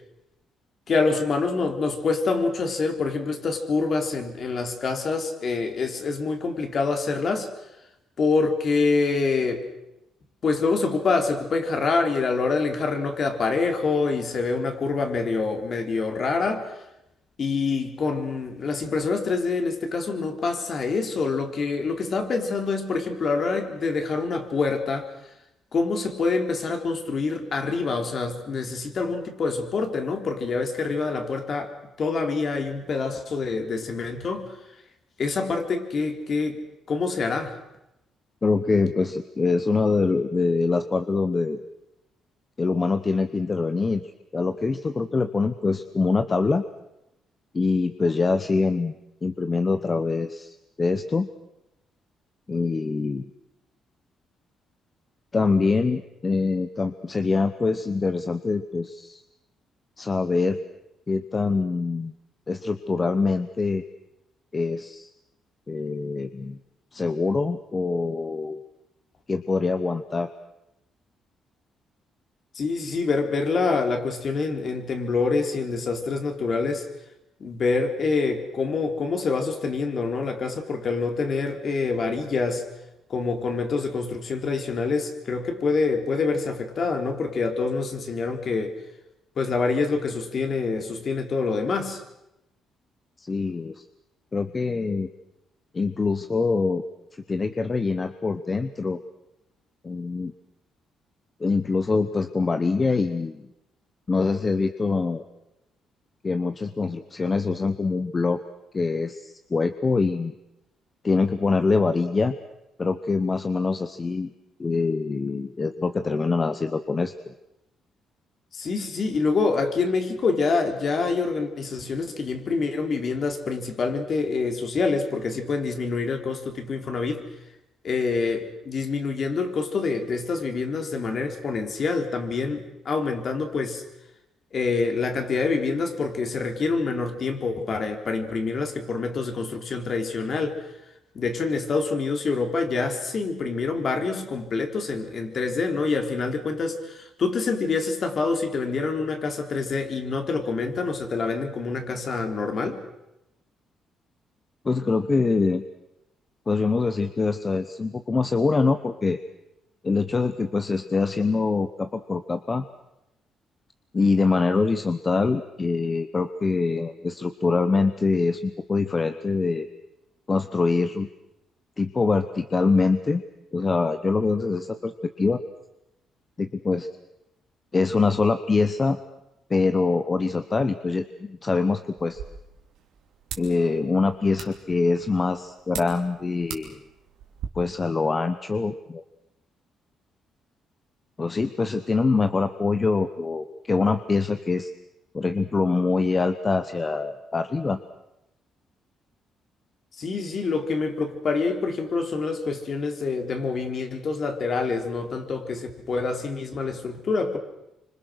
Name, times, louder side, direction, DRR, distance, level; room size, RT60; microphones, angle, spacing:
voice 1, 0.9-7.5 8.2-9.6 10.4-16.7 17.4-25.1 25.7-34.5 35.2-36.6 36.9-37.6 72.6-76.9 77.4-82.6 83.1-88.7 89.4-92.0 118.5-127.2 127.8-133.8 134.5-140.6 141.2-152.8 200.0-207.4, left 4 dB, 50° left, 5 dB, 3.6 m, -26 dB
voice 2, 38.4-41.6 42.6-44.0 44.3-46.6 47.5-48.9 49.2-51.3 52.5-53.2 55.3-59.2 60.0-60.6 61.1-62.1 62.5-63.8 64.5-65.1 65.7-66.6 66.9-68.6 69.3-70.3 93.2-93.8 94.3-95.1 95.7-96.8 97.3-99.0 99.8-100.3 101.4-103.4 104.1-105.2 106.2-108.4 108.7-110.3 111.0-112.3 112.8-114.3 114.6-117.3 154.6-155.6 156.5-159.2 159.8-162.6 163.9-169.7 170.3-171.1 171.8-173.2 173.5-175.4 176.4-176.9 177.7-179.0 179.5-182.2 183.4-186.8 187.5-189.0 191.2-194.7 195.1-197.8, left 4 dB, 30° left, 10 dB, 1.1 m, -24 dB
sound 1, 182.0-187.5, right 8 dB, 85° right, 3.0 m, -41 dB
26.0 x 25.5 x 6.5 m, 0.88 s
cardioid pair, 90°, 0 cm